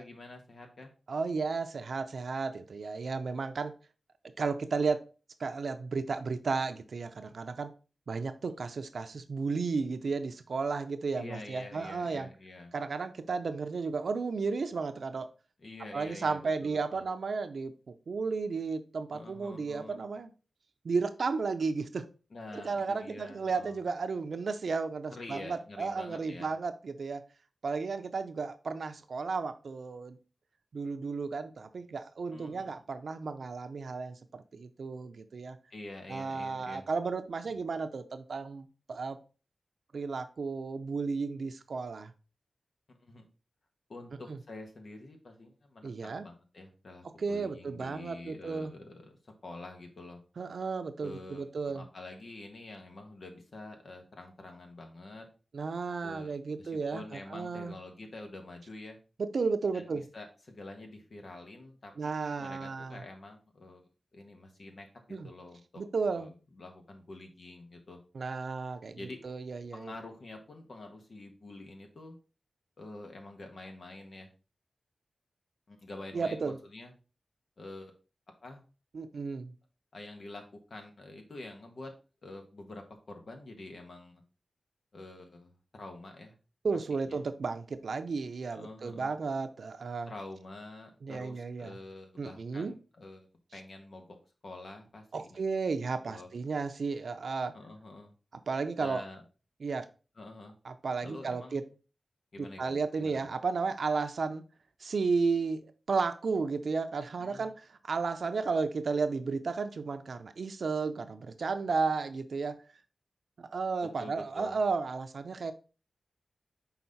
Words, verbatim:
Gimana, sehat kah? Oh iya, sehat sehat itu ya. Ya memang kan, eee, kalau kita lihat suka lihat berita-berita gitu ya, kadang-kadang kan banyak tuh kasus-kasus bully gitu ya di sekolah gitu ya, Iya Mas, ya iya iya heeh, iya yang iya. kadang-kadang kita dengernya juga, waduh miris banget kalau Iya iya apalagi iya, sampai betul di apa betul. namanya, dipukuli di tempat Heeh umum, heeh di apa heeh. namanya, direkam lagi gitu. Nah, Terus itu kadang-kadang dia, kita ngelihatnya heeh. juga aduh ngenes ya, ngenes Ngeri ya, banget ngeri heeh, banget ngeri ya. banget gitu ya. Apalagi kan kita juga pernah sekolah waktu dulu-dulu kan, tapi nggak untungnya Mhm. nggak pernah mengalami hal yang seperti itu gitu ya. Iya iya iya Eee, iya. kalau menurut Masnya gimana tuh tentang, eee, perilaku bullying di sekolah? Mhm mhm. Untuk Mhm. saya sendiri sih pastinya Iya. menentang banget ya perilaku Oke, bullying betul di, banget itu. eee, sekolah gitu loh. Heeh, betul betul Eee, betul. apalagi ini yang emang udah bisa, eee, terang-terangan banget, Nah, eee, kayak gitu ya, meskipun emang heeh. teknologi teh udah maju ya, Betul betul dan betul. bisa segalanya diviralin, tapi mereka tuh kayak Nah. emang, eee, ini masih nekat gitu Mhm, loh untuk, eee, betul. melakukan bullying gitu. Nah, kayak Jadi gitu, iya iya iya. pengaruhnya pun pengaruh si bully ini tuh, eee, emang nggak main-main ya. Mmm, nggak Iya main-main betul. maksudnya, eee, apa Mhm. eee, yang dilakukan, eee, itu yang ngebuat, eee, beberapa korban jadi emang, eee, trauma ya Betul, sulit pastinya. untuk bangkit lagi, iya Heeh betul heeh. banget, heeh. Trauma, Iya iya terus, iya. eee, bahkan, Mhm. eee, pengen mogok sekolah pastinya, Oke, ya gitu loh. pastinya sih, heeh. Heeh heeh. Apalagi kalau Da iya, heeh heeh. apalagi Lalu kalau emang kit gimana kita gimana? lihat ini ya, Gimana? apa namanya, alasan si pelaku gitu ya, kadang-kadang kan Mhm. alasannya kalau kita lihat di berita kan cuman karena iseng, karena bercanda gitu ya. Heeh, Betul padahal betul. heeh, alasannya kayak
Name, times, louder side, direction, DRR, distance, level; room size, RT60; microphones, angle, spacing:
voice 1, 0.0-0.9 11.1-12.7 15.6-17.1 19.1-20.0 22.3-23.8 25.1-26.6 32.3-32.8 35.7-36.9 42.9-43.2 43.9-50.2 51.0-55.3 56.0-59.0 59.7-65.8 66.1-68.0 69.0-69.2 69.7-72.2 72.8-74.3 75.7-76.9 77.6-77.9 78.4-78.6 79.9-80.4 80.7-81.9 82.2-84.2 84.9-86.3 87.1-87.2 88.5-89.2 90.1-94.2 94.4-95.4 96.0-96.3 97.5-98.1 98.8-99.2 100.2-100.5 101.0-101.6 102.3-103.3 107.2-107.5 114.0-114.6, left 2 dB, 65° left, 3 dB, 1.5 m, -47 dB
voice 2, 1.1-3.7 4.4-5.0 5.4-7.7 8.1-12.3 12.7-15.3 15.9-20.3 20.8-22.1 22.5-27.2 27.6-30.2 30.7-35.6 36.1-39.2 39.9-42.1 44.3-44.4 45.8-46.2 47.2-48.7 50.4-51.8 55.5-57.0 57.3-57.8 59.2-60.1 62.0-63.0 65.1-65.3 65.8-66.3 68.1-69.9 76.1-76.6 78.9-79.5 86.6-90.1 91.0-91.8 92.2-92.7 95.1-97.5 98.5-99.0 99.6-99.9 100.6-101.6 102.4-104.4 104.8-112.5 113.4-115.5, right 4 dB, 75° right, 9 dB, 0.7 m, -33 dB
5.9 x 4.1 x 4.1 m, 0.34 s
cardioid pair, 65°, 0 cm